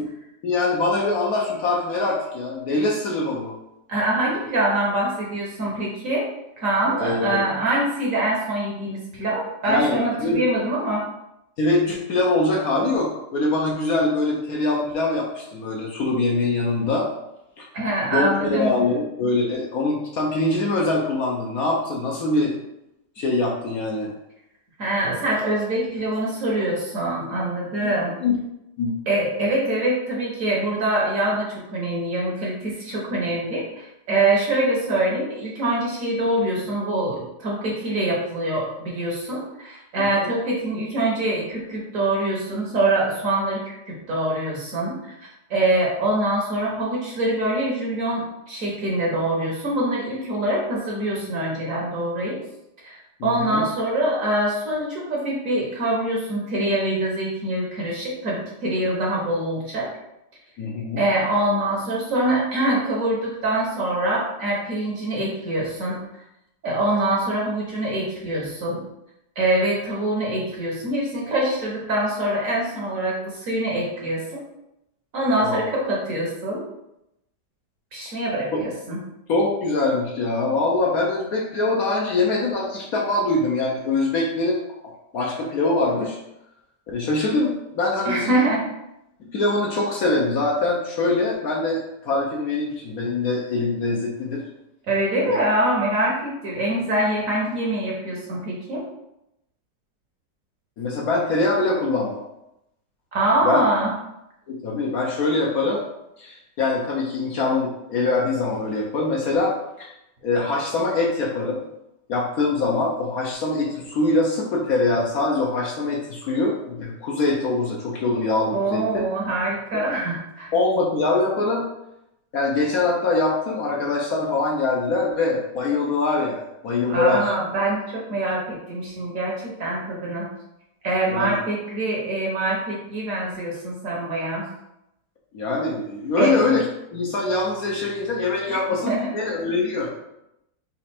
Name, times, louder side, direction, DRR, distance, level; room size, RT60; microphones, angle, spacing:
voice 1, 0.4-3.5 7.0-7.5 9.7-10.4 11.6-17.1 17.6-17.7 18.1-22.5 23.2-24.1 27.8-27.9 28.2-28.3 28.8-28.9 40.0-40.3 53.2-53.7 60.6-61.0 75.4-75.6 78.5-78.6 79.3-84.6 85.1-86.2 86.9-88.3 89.2-94.4 95.2-95.4 100.8-102.2 103.4-103.6 104.5-105.8 106.2-109.9 110.2-111.6 112.1-119.0 120.5-121.6 122.3-127.3 131.1-131.4 135.3-136.7 136.9-139.9, left 3 dB, 65° left, -2 dB, 1.0 m, -23 dB
voice 2, 3.9-6.3 6.6-11.0 17.7-18.7 24.8-28.1 29.1-43.6 43.9-45.1 45.5-52.4 53.2-59.9 61.0-66.0 66.6-68.8 69.4-74.4 75.1-76.7 77.9-79.0 88.0-88.6 94.9-98.8 103.1-103.9 118.5-120.5 126.9-130.3 130.8-134.5 136.2-136.3 138.5-138.6 138.8-139.1, right 1 dB, 55° right, -3 dB, 1.2 m, -24 dB
4.1 x 2.5 x 4.2 m, 0.86 s
omnidirectional pair, 1.9 m